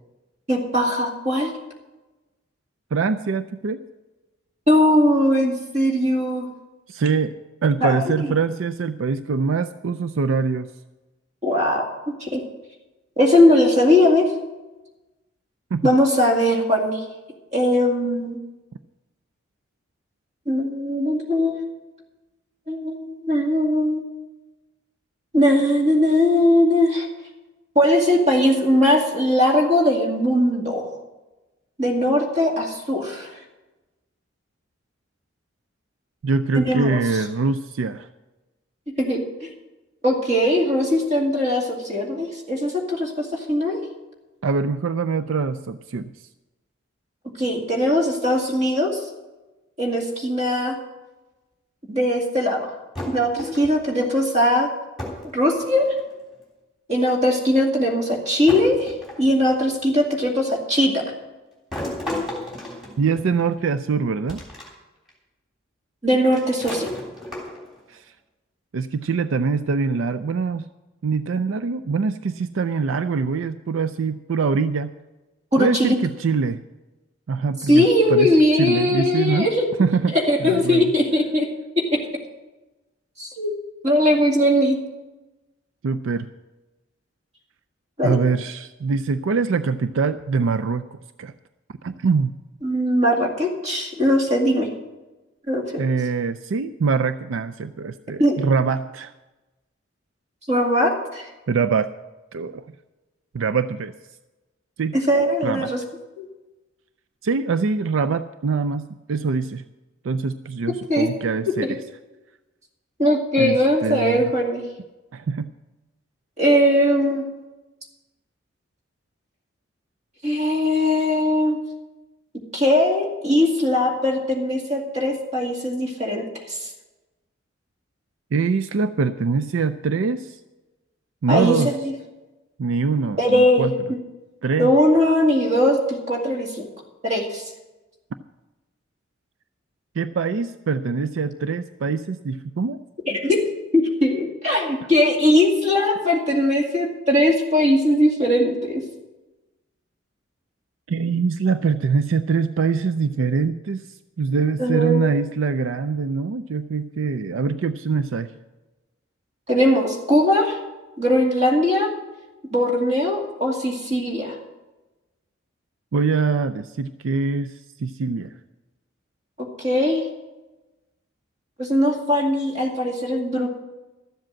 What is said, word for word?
¿Qué paja? ¿Cuál? Francia, ¿tú crees? No, en serio. Sí, al parecer Ay, Francia es el país con más usos horarios. wow, ok. Eso no lo sabía, ¿ves? Vamos a ver, Juani. Em, na, na, na, na. ¿Cuál es el país más largo del mundo? De norte a sur. Yo creo que Tenemos. Rusia. Ok, Rusia está entre las opciones. ¿Es esa tu respuesta final? A ver, mejor dame otras opciones. Ok, tenemos Estados Unidos en la esquina de este lado. En la otra esquina tenemos a Rusia. En la otra esquina tenemos a Chile. Y en la otra esquina tenemos a China. Y es de norte a sur, ¿verdad? De norte a sur. Sí. Es que Chile también está bien largo. Bueno, ni tan largo. Bueno, es que sí está bien largo el güey, es puro así, pura orilla. Puro Puede ser Chile. que Chile. Ajá, porque Sí, muy parece Chile. Y sí, ¿no? bien. Sí. Dale, muy bien. Súper. A Dale. ver, dice, ¿cuál es la capital de Marruecos, Kat? Marrakech, no sé, dime. No sé. Eh, sí, Marrakech, no, es cierto, este, Rabat. Rabat. Rabat. Rabat, ¿ves? Sí, Esa era la Rabat. respuesta. Sí, así, Rabat, nada más, eso dice. Entonces, pues yo supongo que ha de ser esa. Ok, vamos a ver, Este, Juani. Em, em, ¿Qué isla pertenece a tres países diferentes? ¿qué isla pertenece a tres? No Países dos, dif- ni uno, ni Tres. cuatro, tres. No uno, ni dos, ni cuatro, ni cinco. Tres. ¿Qué país pertenece a tres países diferentes? ¿Cómo? ¿Qué isla pertenece a tres países diferentes? ¿Qué isla pertenece a tres países diferentes? Pues debe ser Ajá. una isla grande, ¿no? Yo creo que... A ver qué opciones hay. Tenemos Cuba, Groenlandia, Borneo o Sicilia. Voy a decir que es Sicilia. Ok. Pues no, Fanny, al parecer es Bru.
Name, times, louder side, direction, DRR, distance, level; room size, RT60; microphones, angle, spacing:
voice 1, 0.5-1.5 4.7-6.5 7.8-8.3 11.4-11.8 12.2-12.4 13.2-14.3 15.8-17.0 17.5-18.4 20.5-21.6 22.7-24.0 25.3-27.1 27.8-30.9 31.8-33.3 36.6-37.0 39.0-39.5 40.0-43.8 47.4-49.0 49.8-50.7 51.9-54.7 55.3-55.9 56.9-58.9 59.2-61.0 66.0-66.9 75.5-76.0 77.7-79.6 80.1-81.5 83.2-83.5 83.8-84.7 88.0-88.2 92.6-94.7 95.5-95.6 98.2-98.4 100.5-101.3 104.9-105.8 106.2-106.3 110.9-111.1 111.6-111.7 113.0-114.6 116.4-117.3 120.2-121.6 122.5-126.6 131.3-131.9 133.2-134.0 134.6-136.7 137.0-137.4 143.1-143.4 143.7-148.8 154.6-155.0 159.5-160.6 161.0-161.9 162.5-164.4 169.6-170.0 171.6-173.5, left 1 dB, 35° right, 1 dB, 2.2 m, -20 dB
voice 2, 2.9-3.8 6.9-7.3 7.6-10.7 15.7-15.9 36.2-38.1 44.4-46.1 63.0-64.4 67.9-68.0 68.7-70.7 71.0-74.9 75.6-76.6 77.3-79.5 79.8-80.9 85.8-86.3 88.0-91.3 91.8-92.4 95.8-99.1 101.5-101.9 102.3-102.6 103.3-103.9 104.8-105.0 105.4-105.7 107.2-109.6 110.0-111.8 113.4-114.3 115.1-115.5 128.3-130.4 131.2-131.7 132.6-133.7 134.4-134.7 140.0-142.8 150.9-153.8 154.2-158.3 165.9-167.5 167.8-168.3, right 5 dB, 80° right, 10 dB, 0.4 m, -23 dB
sound 1, 53.0-53.9 55.0-55.3 55.6-56.2 57.3-57.4 58.5-59.8 61.7-63.6 64.3-64.7 65.1-65.2 66.3-67.8, left 1 dB, ahead, 3.4 m, -33 dB
13.0 x 7.7 x 7.5 m, 1.1 s
head